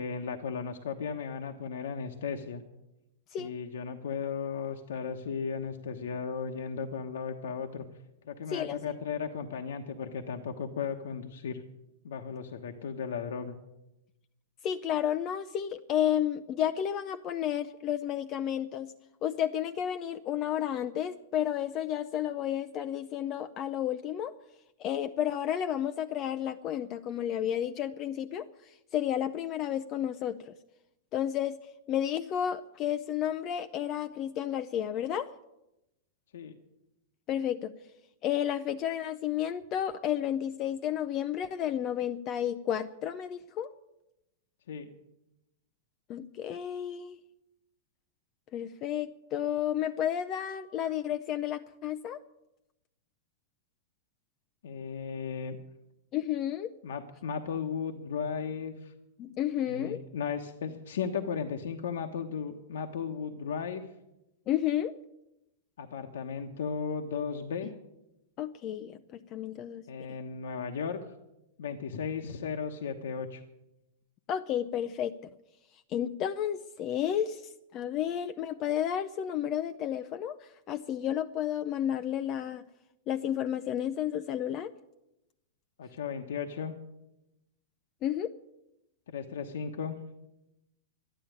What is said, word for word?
en la colonoscopia me van a poner anestesia Sí, y yo no puedo estar así anestesiado yendo para un lado y para otro. Creo que me va sí, a lo tocar sé. traer acompañante porque tampoco puedo conducir bajo los efectos de la droga. Sí, claro, no, sí. Em, ya que le van a poner los medicamentos, usted tiene que venir una hora antes, pero eso ya se lo voy a estar diciendo a lo último. Eh, pero ahora le vamos a crear la cuenta, como le había dicho al principio, sería la primera vez con nosotros. Entonces, me dijo que su nombre era Cristian García, ¿verdad? Sí, Perfecto. Eh, la fecha de nacimiento, el veintiséis de noviembre del noventa y cuatro, me dijo. sí, Ok, perfecto. ¿Me puede dar la dirección de la casa? eh, Ujú, Map- Maplewood Drive, ujú, eh, no, es, es ciento cuarenta y cinco Maple- Maplewood Drive, ujú. apartamento dos B, Ok, apartamento dos B. en Nueva York, veintiséis mil setenta y ocho. Ok, perfecto. Entonces, a ver, ¿me puede dar su número de teléfono? Así yo lo puedo mandarle la, las informaciones en su celular. ocho dos ocho, Ujú. tres tres cinco,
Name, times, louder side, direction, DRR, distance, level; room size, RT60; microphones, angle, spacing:
voice 1, 0.0-2.6 3.4-7.9 8.2-11.6 12.0-13.5 36.3-36.5 44.7-44.9 54.6-55.6 56.8-58.9 59.7-63.9 65.8-67.7 69.9-71.1 71.6-73.4 85.8-86.7 89.1-90.0, left 6 dB, 80° left, 4 dB, 1.2 m, -35 dB
voice 2, 8.5-8.8 14.6-18.9 19.2-24.4 24.8-30.5 31.1-31.6 31.9-35.3 37.3-37.8 38.2-43.7 46.1-47.2 48.5-52.2 56.1-56.7 59.2-60.0 64.5-64.9 68.4-69.8 74.3-75.2 75.9-82.6 83.1-84.7 88.0-88.3, left 10 dB, 35° left, 8 dB, 0.5 m, -32 dB
13.0 x 10.5 x 9.1 m, 0.91 s
hypercardioid pair, 145°, 0 cm